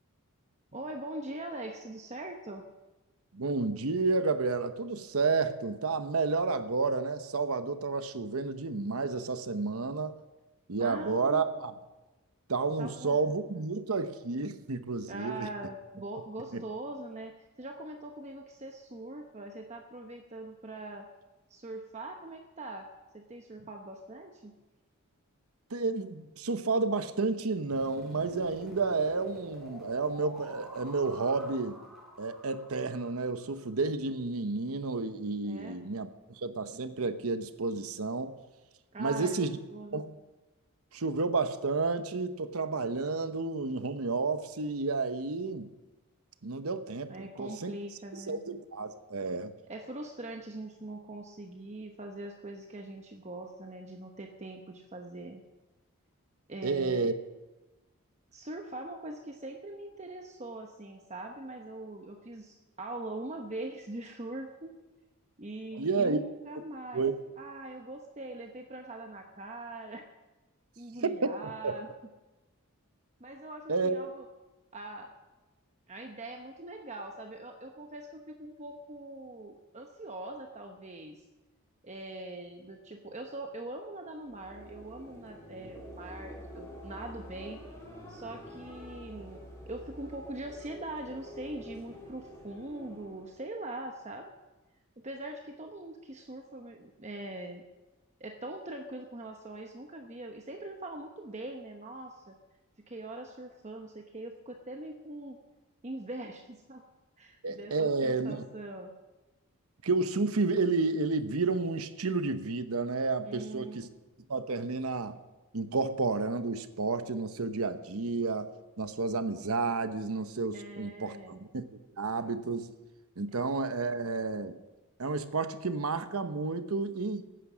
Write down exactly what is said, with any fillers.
Oi, bom dia, Alex. Tudo certo? Bom dia, Gabriela. Tudo certo? Tá melhor agora, né? Salvador estava chovendo demais essa semana e agora Ah, tá um tá sol passando. bonito aqui, inclusive. Ah, go- gostoso, né? Você já comentou comigo que você surfa. Você tá aproveitando para surfar? Como é que tá? Você tem surfado bastante? Tem surfado bastante não, mas ainda é um é o meu é meu hobby é, eterno, né? Eu surfo desde menino e, e É? minha prancha está sempre aqui à disposição. Mas Ah, esses dias gostoso. choveu bastante, estou trabalhando em home office e aí não deu tempo. É, Estou sem complica, sair né? de casa. É, É frustrante a gente não conseguir fazer as coisas que a gente gosta, né? De não ter tempo de fazer. é, Surfar é uma coisa que sempre me interessou, assim, sabe? Mas eu, eu fiz aula uma vez de surf e, e e aí? nunca mais. Foi? Ah, eu gostei, levei pranchada na cara, embrulhado. Mas eu acho assim, É, algo, a, a ideia é muito legal, sabe? Eu, eu confesso que eu fico um pouco ansiosa, talvez. É, do tipo, eu sou, eu amo nadar no mar, eu amo na- é, o mar, eu nado bem, só que eu fico um pouco de ansiedade, eu não sei, de ir muito profundo, sei lá, sabe? Apesar de que todo mundo que surfa é, é tão tranquilo com relação a isso, nunca vi. E sempre me fala muito bem, né? Nossa, fiquei horas surfando, não sei o que. Eu fico até meio com inveja, sabe? Dessa é, sensação. Porque o surf ele, ele vira um estilo de vida, né? A pessoa que Hum, só termina incorporando o esporte no seu dia a dia, nas suas amizades, nos seus comportamentos, é, hábitos. Então, é, é um esporte que marca muito e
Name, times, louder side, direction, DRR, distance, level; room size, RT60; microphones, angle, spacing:
voice 1, 0.7-2.6 10.8-11.5 12.8-13.2 15.1-17.3 17.6-21.1 21.5-22.9 23.1-24.5 35.4-35.8 38.9-40.0 47.1-48.4 49.7-55.4 56.5-57.1 58.3-64.8 65.4-67.0 67.4-70.1 70.8-71.9 73.2-74.2 74.7-75.1 75.9-81.2 81.8-87.6 88.1-94.3 95.0-97.6 98.2-102.3 102.9-105.4 105.8-106.8 107.2-108.9 113.2-113.8 120.5-121.3, right 2 dB, 30° right, 3 dB, 1.0 m, -42 dB
voice 2, 3.3-10.2 10.7-11.7 12.5-15.5 16.5-16.6 25.7-31.8 32.2-36.1 36.3-38.4 39.0-39.6 39.9-40.1 40.9-45.7 46.4-47.7 48.3-49.5 56.6-57.1 65.7-66.2 66.9-67.1 71.0-71.3 71.6-71.7 73.7-74.0 107.4-108.4 109.8-113.9 114.3-115.1 115.5-118.5 118.8-121.6 122.0-122.7 123.2-124.6 125.0-127.2, right 3 dB, 75° right, 10 dB, 0.9 m, -31 dB
sound 1, 27.7-33.6, equal, ahead, 4.7 m, -48 dB
sound 2, 84.0-93.4, equal, 15° left, 3.4 m, -48 dB
16.0 x 9.4 x 6.2 m, 1.1 s
head